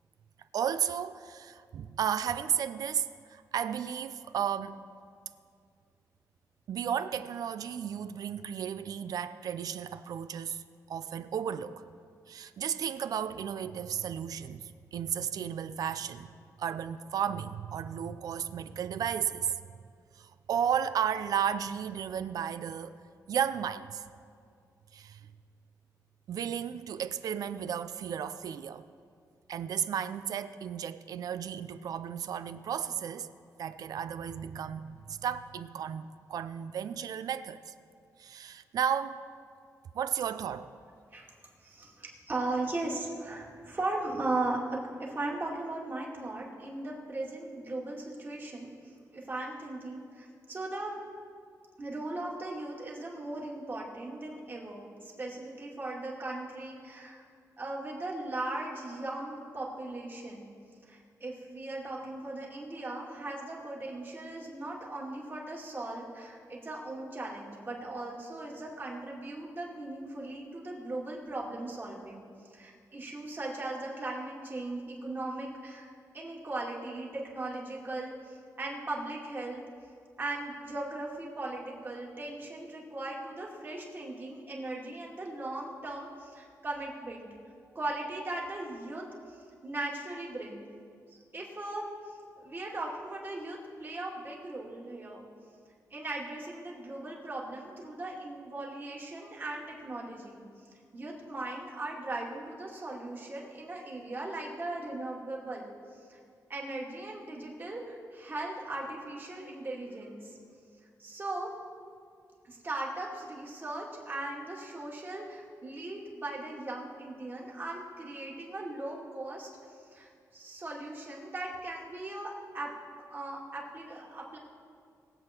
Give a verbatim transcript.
Also, uh, having said this, I believe um, beyond technology, youth bring creativity that traditional approaches often overlook. Just think about innovative solutions in sustainable fashion, urban farming, or low cost medical devices. All are largely driven by the young minds, willing to experiment without fear of failure. And this mindset inject energy into problem solving processes that can otherwise become stuck in con- conventional methods. Now, what's your thought? Uh, yes, for uh, if I'm talking about my thought in the present global situation, if I'm thinking, so the role of the youth is the more important than ever, specifically for the country uh, with a large young population. If we are talking for the India has the potential is not only for the solve its our own challenge but also it's a contribute the meaningfully to the global problem solving issues such as the climate change, economic inequality, technological and public health, and geography political tension required to the fresh thinking, energy, and the long term commitment. Quality that the youth naturally bring. If uh, we are talking for the youth, play a big role here in addressing the global problem through the innovation and technology. Youth mind are driving to the solution in an area like the renewable energy and digital health, artificial intelligence. So, startups research and the social lead by the young Indian are creating a low cost solution that can be uh, app, uh, appli-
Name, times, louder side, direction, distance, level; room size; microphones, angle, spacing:
voice 1, 0.5-4.8 6.7-10.6 10.9-11.9 12.3-19.5 20.2-23.0 23.3-24.0 24.9-25.3 26.3-28.9 29.5-33.3 33.6-37.7 38.2-39.2 39.9-40.7, right 8 dB, 75° right, 0.5 m, -34 dB
voice 2, 41.6-51.0 51.8-57.2 57.6-60.5 60.9-72.3 72.5-79.6 80.2-87.3 87.7-90.6 91.1-95.3 95.9-100.4 100.9-106.2 106.5-110.4 111.0-111.5 112.4-122.7 123.1-124.4, right 2 dB, 35° right, 2.5 m, -38 dB
21.0 x 7.9 x 4.5 m
cardioid pair, 115°, 6 cm